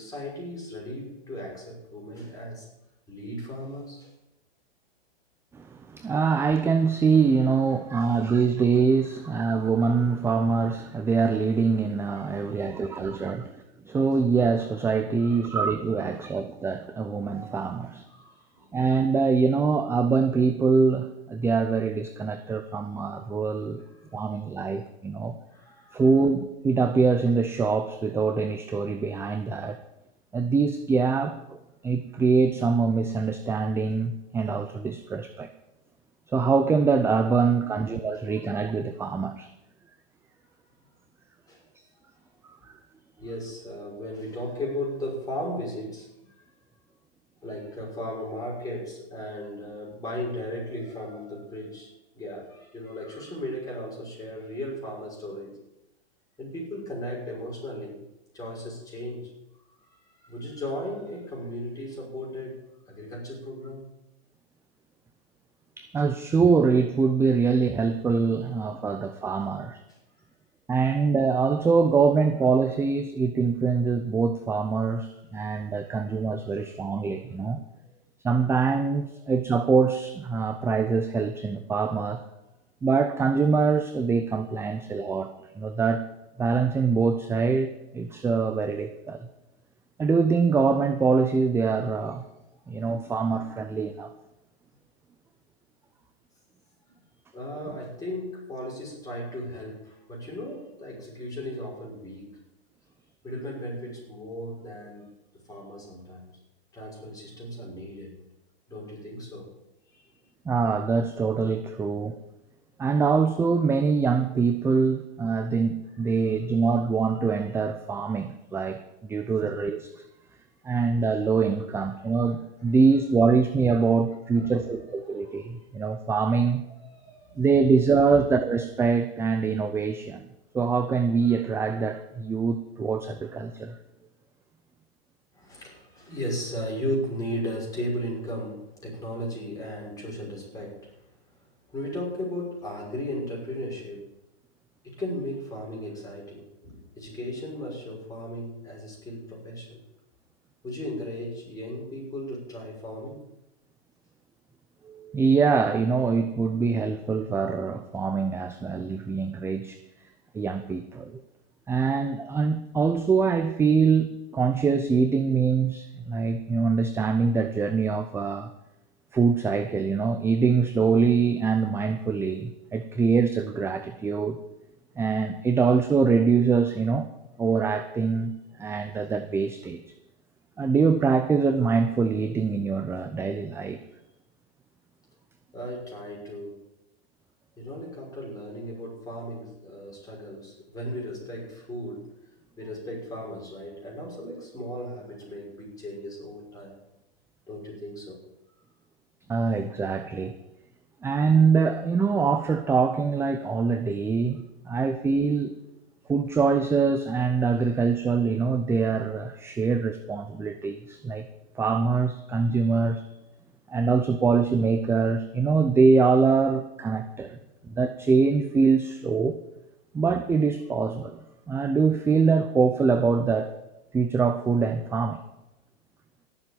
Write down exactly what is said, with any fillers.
Society is ready to accept women as lead farmers? Uh, I can see, you know, uh, these days, uh, women farmers they are leading in uh, every agriculture. So yes, society is ready to accept that uh, women farmers. And uh, you know, urban people they are very disconnected from uh, rural farming life. You know, food it appears in the shops without any story behind that. And this gap it creates some uh, misunderstanding and also disrespect. So how can that urban consumers reconnect with the farmers? Yes, uh, when we talk about the farm visits, like uh, farmer markets and uh, buying directly from the bridge gap, you know, like social media can also share real farmer stories. When people connect emotionally, choices change. Would you join a community supported agriculture program? Uh, sure, it would be really helpful uh, for the farmers. And uh, also, government policies it influences both farmers and uh, consumers very strongly. You know, sometimes it supports uh, prices helps in the farmers, but consumers they complain a lot. You know that balancing both sides it's uh, very difficult. And do you think government policies they are uh, you know farmer friendly enough? Uh, I think policies try to help, but you know, the execution is often weak. Middlemen benefits more than the farmer sometimes. Transparent systems are needed. Don't you think so? Ah, that's totally true. And also, many young people uh, they, they do not want to enter farming, like due to the risks and uh, low income. You know, these worries me about future food security. You know, farming they deserve that respect and innovation. So, how can we attract that youth towards agriculture? Yes, uh, youth need a stable income, technology, and social respect. When we talk about agri entrepreneurship, it can make farming exciting. Education must show farming as a skilled profession. Would you encourage young people to try farming? Yeah, you know, it would be helpful for uh, farming as well if we encourage young people. And, and also, I feel conscious eating means like, you know, understanding the journey of a food cycle, you know, eating slowly and mindfully. It creates that gratitude and it also reduces, you know, overacting and uh, that wastage. Uh, do you practice that mindful eating in your uh, daily life? I try to, you know, like after learning about farming uh, struggles, when we respect food, we respect farmers, right? And also, like small habits make big changes over time. Don't you think so? Uh, exactly. And uh, you know, after talking like all the day, I feel food choices and agricultural, you know, they are uh, shared responsibilities. Like farmers, consumers, and also policymakers, you know, they all are connected. That change feels slow, but it is possible. Uh, do you feel that hopeful about the future of food and farming?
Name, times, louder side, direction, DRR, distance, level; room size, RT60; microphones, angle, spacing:
voice 1, 0.0-2.7 3.1-4.1 8.0-8.2 12.3-13.4 15.2-15.6 16.0-16.1 18.1-18.8 23.6-23.7 24.0-24.1 25.5-26.0 37.6-37.8 41.5-41.6 43.2-46.5 47.4-55.6 56.4-58.0 58.3-59.3 59.9-63.9 69.9-70.0 75.9-76.0 76.4-76.5 97.3-102.3 103.2-105.1 105.5-106.2 106.7-108.2 108.7-109.5 109.9-110.2 119.4-119.5 122.2-122.4 124.3-125.4 126.7-127.5 135.3-141.0 141.7-144.1 144.8-149.8 150.6-153.2 178.1-178.2 185.5-186.6 187.6-192.1 192.6-196.7 197.5-198.2, equal, 10° left, -2 dB, 6.1 m, -36 dB
voice 2, 5.5-18.1 18.7-23.8 24.1-25.4 25.9-29.8 30.3-35.5 36.3-39.5 42.7-42.8 65.8-69.8 70.7-77.6 78.2-82.2 82.8-85.3 85.6-86.1 86.4-89.3 90.0-92.2 92.7-94.1 110.5-112.2 112.8-120.0 120.6-126.6 127.4-130.2 130.5-133.8 154.8-159.8 160.3-161.2 161.7-168.5 169.1-174.4 175.0-177.1 177.4-179.8 180.6-183.8 199.3-200.4 201.0-205.6 206.1-211.3 211.6-213.0 213.7-217.4 217.6-219.4 219.9-221.2 221.5-223.5 223.9-225.2, right 5 dB, 10° right, 9 dB, 0.5 m, -24 dB
18.0 x 7.4 x 7.7 m, 0.91 s
hypercardioid pair, 120°, 32 cm